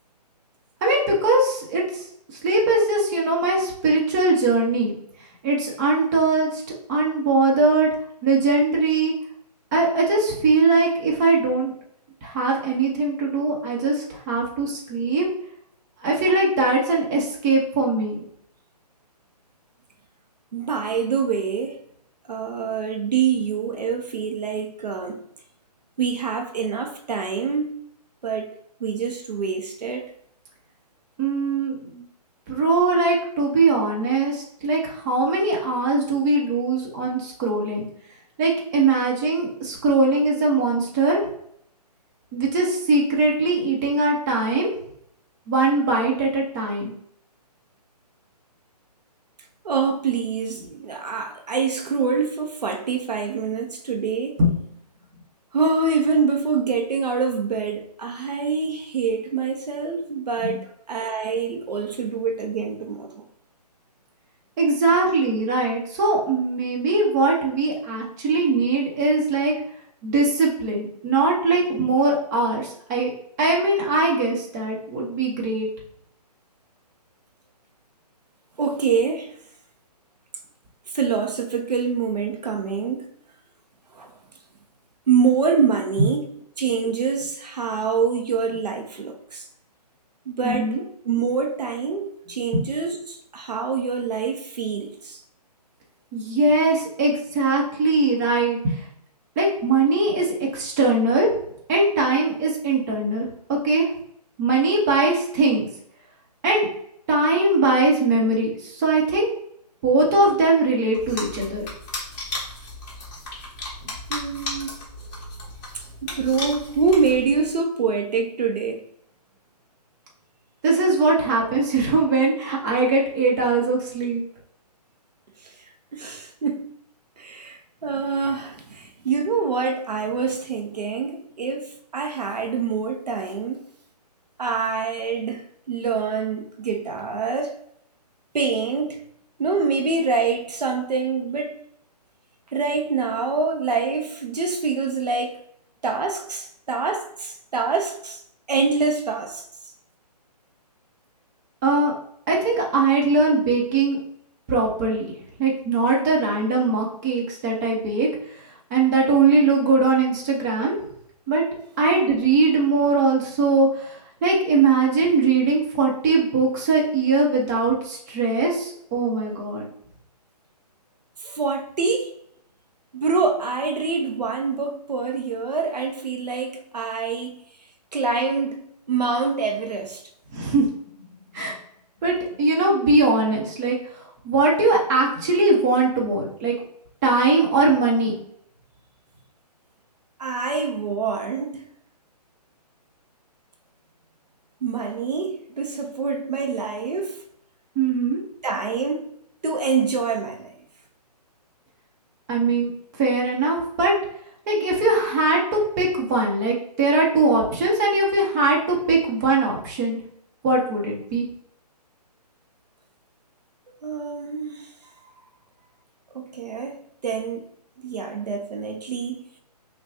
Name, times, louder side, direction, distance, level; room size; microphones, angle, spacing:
voice 1, 0.8-2.0 2.4-4.9 5.4-6.6 6.9-7.9 8.2-9.1 9.7-11.7 12.2-15.3 16.0-18.2 31.2-32.0 32.5-37.9 38.4-41.2 42.3-44.7 45.5-46.9 54.4-54.5 60.4-60.6 64.6-69.5 70.0-73.1 73.4-75.7 86.0-86.1 90.4-90.8 92.5-92.6 96.1-98.8 99.4-101.3 101.7-103.9 104.4-105.7 106.4-106.7 107.1-109.3 109.8-111.7 120.6-124.2 151.6-151.9 152.3-154.0 154.5-155.1 155.4-158.1 158.7-160.7 161.3-161.4 161.8-169.7 180.3-180.7 181.3-181.5 182.0-186.6 187.0-188.1 197.7-198.2 202.3-202.7 203.0-203.9 204.5-210.0 210.4-211.2, right 3 dB, 25° right, 0.9 m, -21 dB
voice 2, 20.5-21.8 22.3-25.2 26.0-27.8 28.2-30.0 49.6-54.4 55.5-63.2 78.6-79.3 80.9-83.1 83.9-84.1 85.1-86.2 86.6-89.5 90.3-90.8 91.0-95.2 114.1-114.8 116.0-118.8 125.4-125.5 125.9-126.7 127.2-133.6 134.4-137.5 138.3-139.0 139.4-141.5 142.5-145.4 145.8-148.2 148.5-149.4 171.2-172.2 172.9-177.4 177.9-180.0 190.2-191.6 194.6-197.2 198.4-199.1 199.4-200.5 213.8-214.7 215.0-215.1 216.1-217.5 217.8-219.2, right 5 dB, 75° right, 0.7 m, -25 dB
sound 1, 110.9-117.5, left 2 dB, 25° left, 1.1 m, -35 dB
5.6 x 2.3 x 2.7 m
hypercardioid pair, 145°, 21 cm